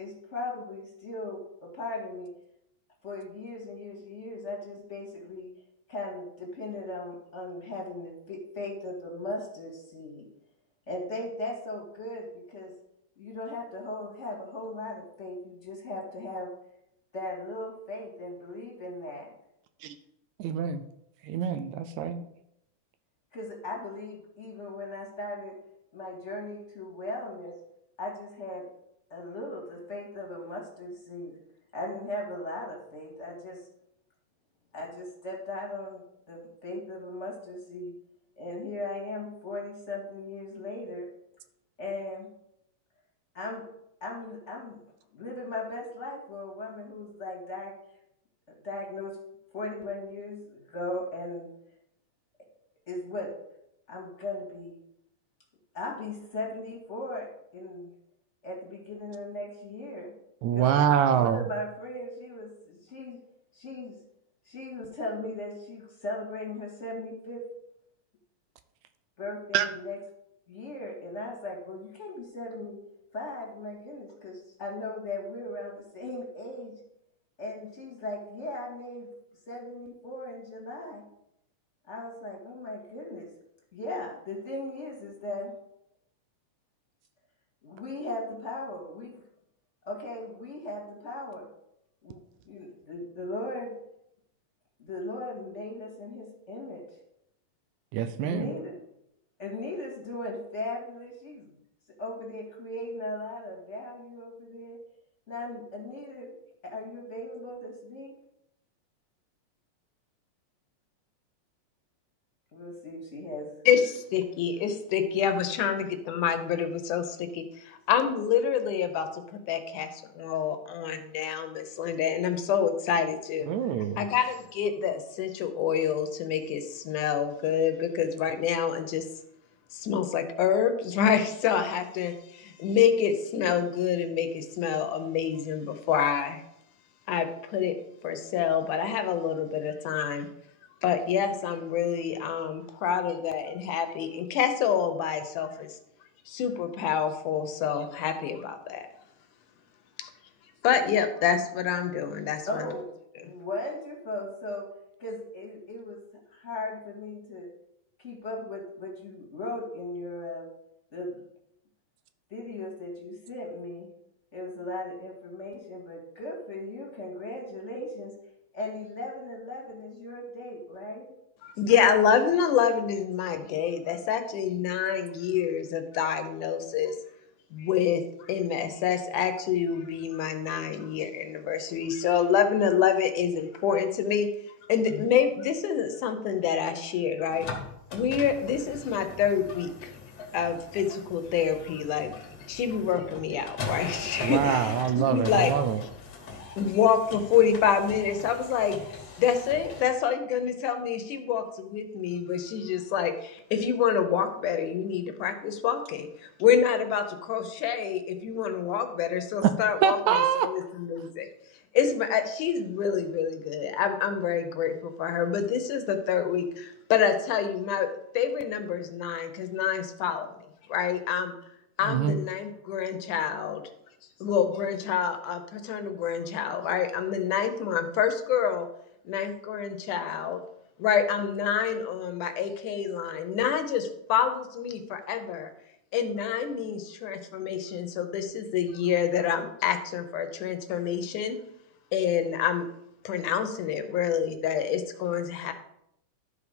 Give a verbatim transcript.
It's probably still a part of me. For years and years and years, I just basically kind of depended on, on having the faith of the mustard seed. And think that's so good because you don't have to hold, have a whole lot of faith. You just have to have that little faith and believe in that. Amen. Amen. That's right. Because I believe even when I started my journey to wellness, I just had a little, the faith of a mustard seed. I didn't have a lot of faith. I just, I just stepped out on the faith of a mustard seed, and here I am, forty-something years later, and I'm, I'm, I'm living my best life for a woman who's like di diagnosed forty-one years ago, and is what I'm gonna be. I'll be seventy-four in. At the beginning of next year. Wow. One of my friends, she was she she's she was telling me that she's celebrating her seventy-fifth birthday next year, and I was like, well, you can't be seventy-five, my goodness, because I know that we're around the same age. And she's like, yeah, I made seventy-four in July. I was like, oh my goodness. Yeah, the thing is, is that we have the power. We, okay, we have the power. The, the Lord, the Lord made us in His image. Yes, ma'am. Anita, Anita's doing fabulous. She's over there creating a lot of value over there. Now, Anita, are you available to speak? We'll see if she has. It's sticky. It's sticky. I was trying to get the mic, but it was so sticky. I'm literally about to put that casserole on now, Miss Linda, and I'm so excited to. Mm. I gotta get the essential oil to make it smell good because right now it just smells like herbs, right? So I have to make it smell good and make it smell amazing before I I put it for sale. But I have a little bit of time. But yes, I'm really um, proud of that and happy. And castor oil by itself is super powerful, so happy about that. But yep, that's what I'm doing. That's what I'm Oh, doing. wonderful. So, because it, it was hard for me to keep up with what you wrote in your uh, the videos that you sent me. It was a lot of information, but good for you. Congratulations. And eleven eleven is your date, right? Yeah, eleven eleven is my date. That's actually nine years of diagnosis with M S. That's actually will be my nine year anniversary. So eleven eleven is important to me. And th- maybe this isn't something that I shared, right? We're this is my third week of physical therapy. Like she be working me out, right? Wow, I love it. I Like love it. walk for forty-five minutes. I was like, that's it? That's all you're going to tell me? She walks with me, but she's just like, if you want to walk better, you need to practice walking. We're not about to crochet if you want to walk better, so start walking. So it's amazing. It's my, she's really, really good. I'm, I'm very grateful for her. But this is the third week. But I tell you, my favorite number is nine because nines follow me, right? Um, I'm the Mm-hmm. ninth grandchild well, grandchild, uh, paternal grandchild, right? I'm the ninth one, first girl, ninth grandchild, right? I'm nine on my A K line. Nine just follows me forever. And nine means transformation. So this is the year that I'm asking for a transformation. And I'm pronouncing it really that it's going to happen.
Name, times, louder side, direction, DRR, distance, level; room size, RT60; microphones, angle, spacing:
voice 1, 0.0-2.3 3.0-5.5 5.9-10.2 10.9-12.7 13.2-16.5 17.1-19.3 23.3-25.6 25.9-27.5 28.0-28.7 29.1-31.3 31.7-33.7 34.7-36.0 36.3-37.9 38.4-41.1 41.8-42.3 43.3-43.6 44.0-44.8 45.1-47.7 48.6-49.2 49.5-51.5 52.9-53.3 53.9-54.8 55.7-57.3 57.5-57.9 58.4-60.1 60.5-60.8 61.1-63.2 63.5-64.0 64.5-67.4 69.2-70.0 70.5-72.8 73.1-76.8 77.4-79.1 79.5-81.0 81.9-83.3 83.7-85.5 87.6-89.2 89.9-91.5 92.0-92.2 92.5-93.7 94.8-96.8 98.2-98.8 99.4-101.5 102.0-104.8 105.3-106.3 106.6-108.1 112.5-113.5 152.5-152.9 153.1-154.7 155.0-156.0 156.3-157.5 158.0-160.5 160.9-161.2 162.3-163.9 164.3-168.1 168.5-171.1 194.9-195.2, left 2 dB, 25° left, -1 dB, 2.0 m, -38 dB
voice 2, 20.4-20.8 21.2-22.2 60.4-61.5 69.5-69.7 97.9-98.5 123.5-124.0 194.2-195.8 209.4-209.5 209.8-210.5 221.8-222.2, right 9 dB, 80° right, 10 dB, 1.9 m, -25 dB
voice 3, 113.7-123.5 124.0-129.1 129.7-136.4 137.1-137.8 138.0-140.3 140.8-145.7 146.3-148.9 150.0-150.1 150.6-152.7 171.4-176.9 177.5-184.3 184.7-187.5 187.9-189.9 190.3-192.1 192.5-195.5 196.6-198.8 199.2-210.0 210.4-211.3 211.7-217.9 218.1-220.3 220.7-221.3 221.8-223.6 224.2-228.7 229.1-230.4 230.8-235.5 235.9-241.4 241.9-242.7 243.1-245.5, left 8 dB, 90° left, 8 dB, 2.4 m, -27 dB
sound 1, 187.3-199.8, left 4 dB, 60° left, 2.3 m, -40 dB
12.5 x 5.0 x 5.2 m, 0.78 s
omnidirectional pair, 3.4 m